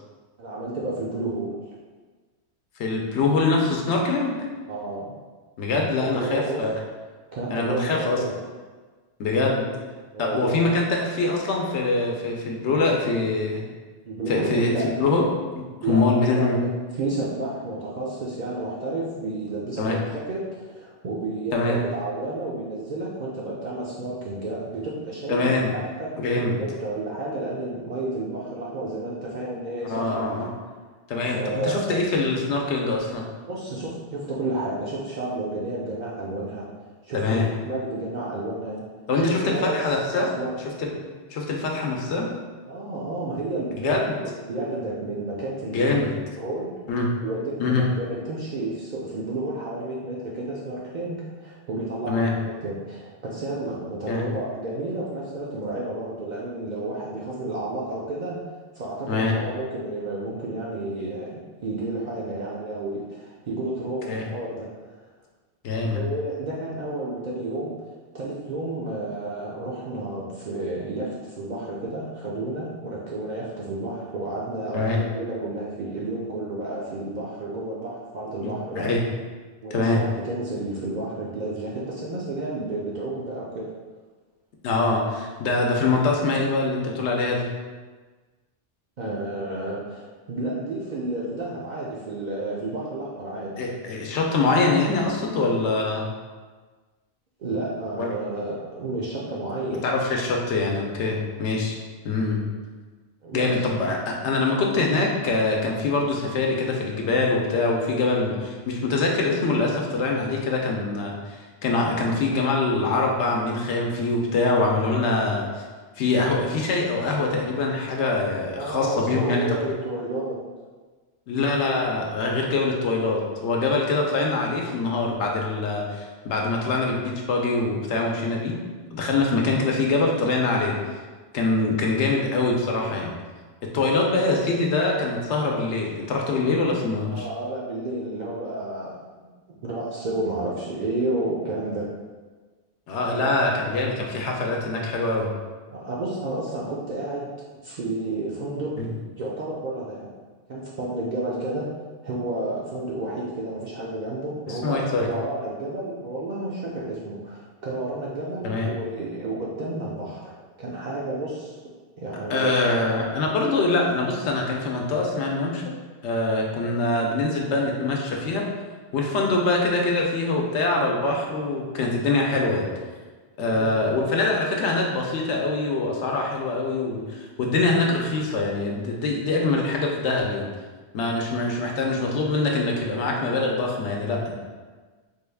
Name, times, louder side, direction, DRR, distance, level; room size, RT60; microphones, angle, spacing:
voice 1, 0.4-1.5 4.7-5.1 6.0-6.6 7.3-8.3 10.1-10.7 14.0-14.9 15.8-16.7 17.0-30.2 31.2-32.0 33.5-36.7 37.0-38.8 39.1-39.9 40.1-40.6 42.7-45.9 46.4-46.7 47.2-58.4 58.7-64.7 65.8-67.8 68.1-78.9 79.6-83.7 89.0-93.6 97.4-99.8 103.2-103.5 118.5-120.4 137.1-138.9 139.6-141.9 143.1-143.3 145.7-147.3 147.6-150.1 150.5-151.7 152.0-160.3 160.6-161.6 162.0-162.6 173.4-173.7, right 2 dB, 55° right, -6 dB, 0.5 m, -31 dB
voice 2, 2.8-4.3 5.6-6.7 7.5-8.2 9.2-9.7 10.2-13.6 14.3-15.2 15.5-16.6 19.8-20.0 21.5-21.8 25.3-25.7 26.2-26.6 29.9-30.5 31.1-33.2 37.1-37.5 39.1-40.3 40.8-40.9 41.3-42.3 43.8-44.2 45.7-46.1 46.9-47.1 47.6-47.8 52.1-52.3 54.1-54.2 59.1-59.4 64.1-64.2 65.6-66.0 74.7-75.0 78.4-79.0 79.7-80.0 84.6-87.5 93.6-96.0 98.0-98.1 99.8-101.7 102.0-102.4 103.3-115.6 116.0-119.5 121.3-128.6 128.9-130.7 131.3-133.1 133.7-137.3 142.9-145.3 148.8-148.9 154.5-155.1 158.4-158.7 162.3-165.6 166.0-168.4 168.9-172.6 173.4-180.5 180.9-184.3, left 3 dB, 75° left, 0 dB, 0.9 m, -24 dB
3.6 x 2.3 x 3.3 m, 1.4 s
omnidirectional pair, 1.2 m